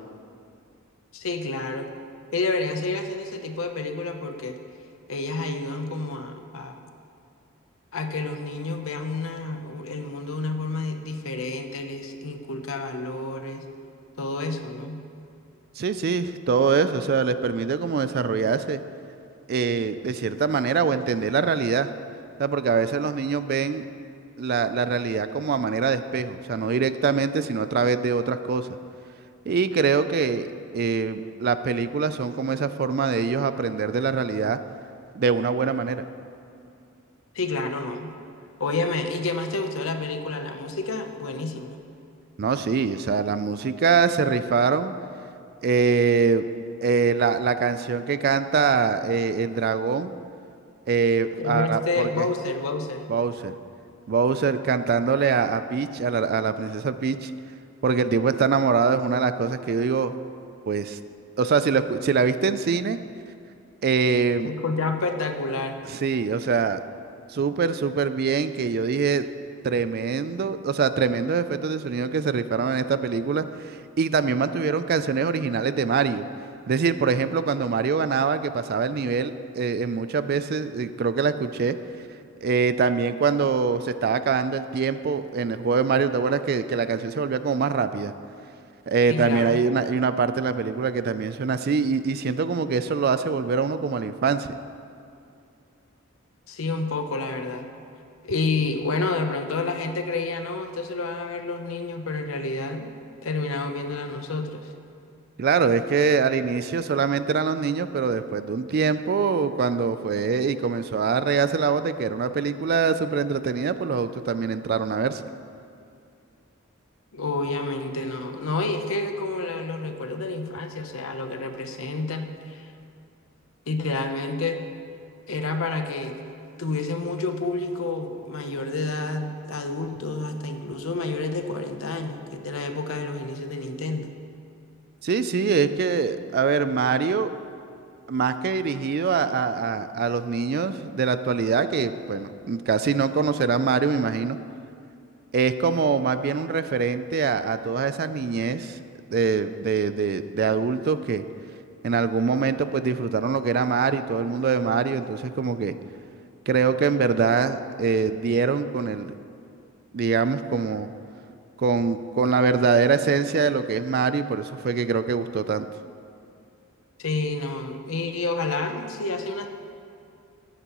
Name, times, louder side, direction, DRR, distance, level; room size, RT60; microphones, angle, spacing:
voice 1, 1.1-1.9 2.3-4.6 5.1-6.9 7.9-13.6 14.2-15.0 37.3-38.1 38.6-41.8 51.4-53.1 64.4-65.8 89.1-89.6 96.5-97.7 98.2-102.9 103.2-104.7 117.1-122.7 123.7-124.6 125.3-126.2 126.6-134.1 167.0-169.5, left 3 dB, 85° left, 7 dB, 0.8 m, -29 dB
voice 2, 15.8-18.8 19.5-21.9 22.4-23.8 24.4-28.7 29.5-30.5 30.7-34.6 35.1-36.0 42.4-44.9 45.6-46.5 46.8-50.1 50.9-52.3 53.1-53.5 54.1-57.3 57.8-60.1 60.7-61.0 61.4-63.0 63.8-64.5 65.9-66.8 67.3-69.2 69.6-76.2 76.7-81.8 82.4-88.1 88.9-94.5 105.4-115.2 135.0-137.3 138.1-144.4 145.3-148.8 149.1-151.2 151.8-155.8 156.5-159.1 159.9-160.9 161.6-165.7, right 5 dB, 50° right, 13 dB, 0.4 m, -23 dB
13.5 x 9.9 x 3.0 m, 2.5 s
head